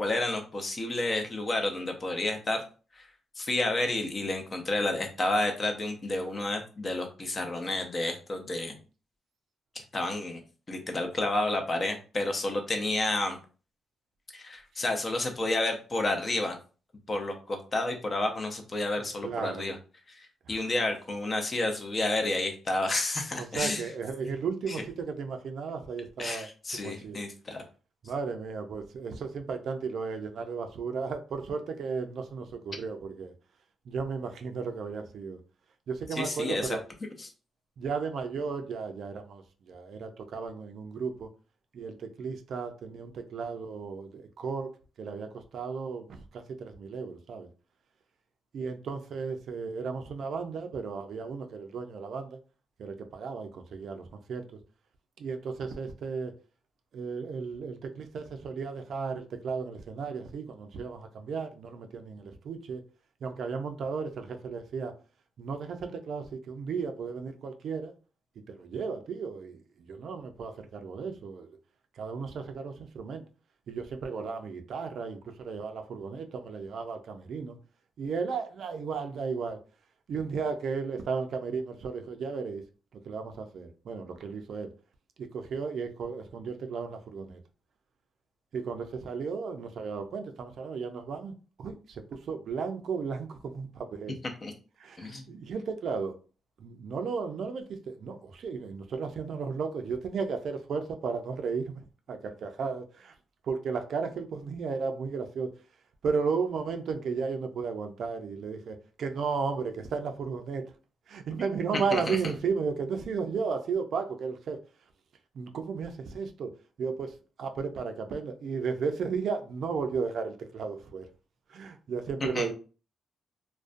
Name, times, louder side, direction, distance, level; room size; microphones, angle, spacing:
voice 1, 0.0-2.6 2.9-3.0 3.4-8.8 9.9-10.4 10.7-13.4 14.3-16.6 17.1-19.8 20.2-23.8 26.2-27.6 36.1-36.8 37.2-37.3 94.4-94.5 95.0-95.2 111.9-112.2 122.3-122.5, left 2 dB, 35° left, 0.5 m, -30 dB
voice 2, 19.0-19.7 23.4-26.5 26.7-27.2 28.0-33.3 33.9-35.4 35.9-36.8 37.8-41.3 41.7-44.7 45.0-47.5 48.5-52.4 52.8-54.4 55.2-56.3 56.9-62.8 63.2-64.9 65.4-67.9 68.5-71.5 72.0-73.2 73.7-77.6 78.0-79.6 80.1-82.6 83.1-84.7 85.2-87.4 88.5-94.2 94.8-96.2 96.6-101.8 102.1-103.1 103.4-105.5 106.0-110.6 111.1-114.6 115.3-121.1 121.5-122.5, right 5 dB, 65° right, 0.4 m, -34 dB
2.4 x 2.1 x 2.4 m
cardioid pair, 100°, 0 cm